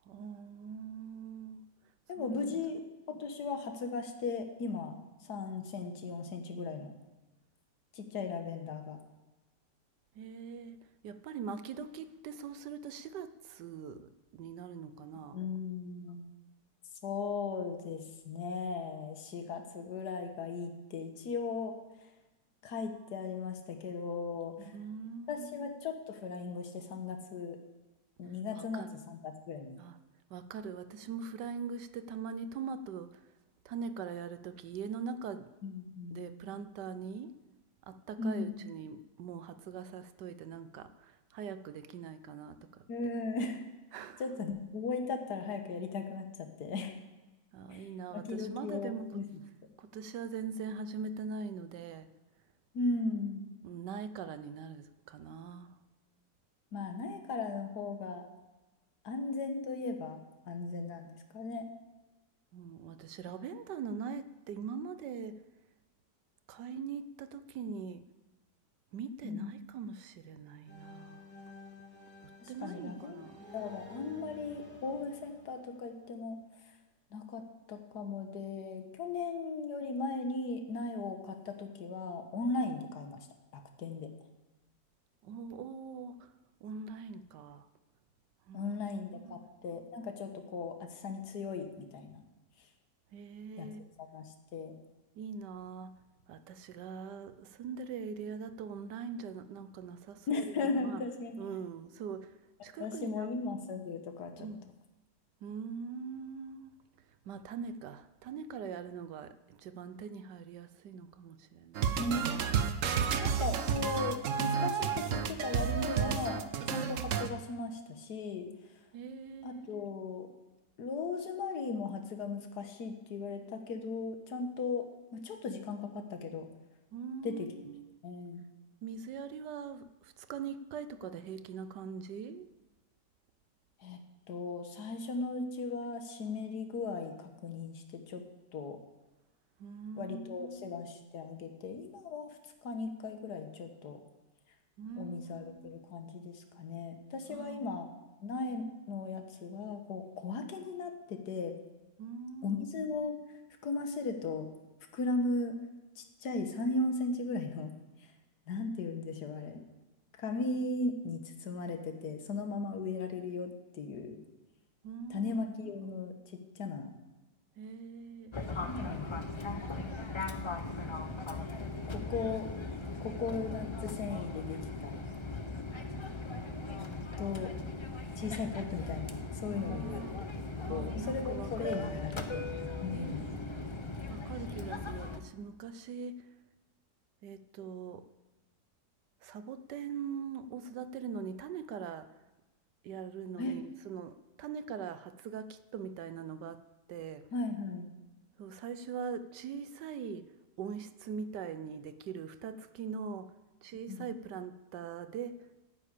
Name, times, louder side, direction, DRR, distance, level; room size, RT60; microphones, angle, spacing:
voice 1, 0.0-1.6 2.2-2.7 10.2-10.8 11.0-15.4 24.7-25.7 28.5-28.9 29.8-30.0 30.3-33.2 33.6-35.5 36.1-37.3 37.9-42.8 43.9-44.4 47.5-49.2 49.8-52.1 53.6-55.7 62.5-65.4 66.5-68.0 68.9-71.3 72.5-73.4 85.2-86.3 86.6-87.7 88.5-89.4 93.1-93.8 95.2-95.9 96.3-101.0 101.4-102.4 102.6-103.3 104.4-104.6 105.4-106.7 107.3-112.2 118.9-119.9 126.9-128.0 128.8-132.5 139.6-140.8 144.8-145.7 147.3-147.7 152.0-152.8 164.8-165.9 167.6-168.4 168.8-169.2 179.5-180.2 180.6-181.8 182.3-182.4 182.9-183.7 184.1-186.3 187.2-188.0 189.2-192.1 192.8-196.6 196.9-197.3 198.4-200.2 200.6-203.3 203.6-205.3, right 6 dB, 85° right, 12 dB, 1.4 m, -42 dB
voice 2, 2.1-5.0 5.2-7.0 7.9-9.0 15.3-16.2 17.0-21.8 22.6-24.7 25.3-27.6 28.2-29.8 35.6-36.3 38.2-38.5 42.9-43.6 44.2-46.9 47.7-47.8 48.1-49.2 52.7-53.5 56.7-58.2 59.0-61.7 69.2-69.5 72.4-73.2 73.5-76.4 77.1-83.3 83.5-84.1 88.5-92.2 93.6-93.7 94.1-94.7 100.3-101.4 102.8-104.5 112.0-112.2 113.2-118.5 119.4-120.3 120.8-124.9 125.1-126.5 127.2-127.5 128.0-128.4 133.8-134.0 134.3-138.2 138.5-138.8 140.0-144.0 145.0-147.9 148.2-151.6 152.4-153.2 153.6-154.5 154.9-155.6 156.0-157.7 158.0-158.1 158.5-159.6 160.2-164.2 165.1-167.0 168.5-169.3 171.9-172.5 173.0-175.0 177.2-177.5 178.2-180.0 180.7-182.5 182.8-183.2 193.4-193.6 197.3-197.9 203.9-204.1, left 3 dB, 70° left, 5 dB, 1.8 m, -37 dB
sound 1, 70.7-76.4, left 2 dB, 5° left, 2.8 m, -52 dB
sound 2, 111.8-117.3, right 7 dB, 55° right, 1.1 m, -31 dB
Fixed-wing aircraft airplane, 168.3-185.2, left 3 dB, 40° left, 0.4 m, -39 dB
11.0 x 10.0 x 8.3 m, 1.1 s
omnidirectional pair, 1.8 m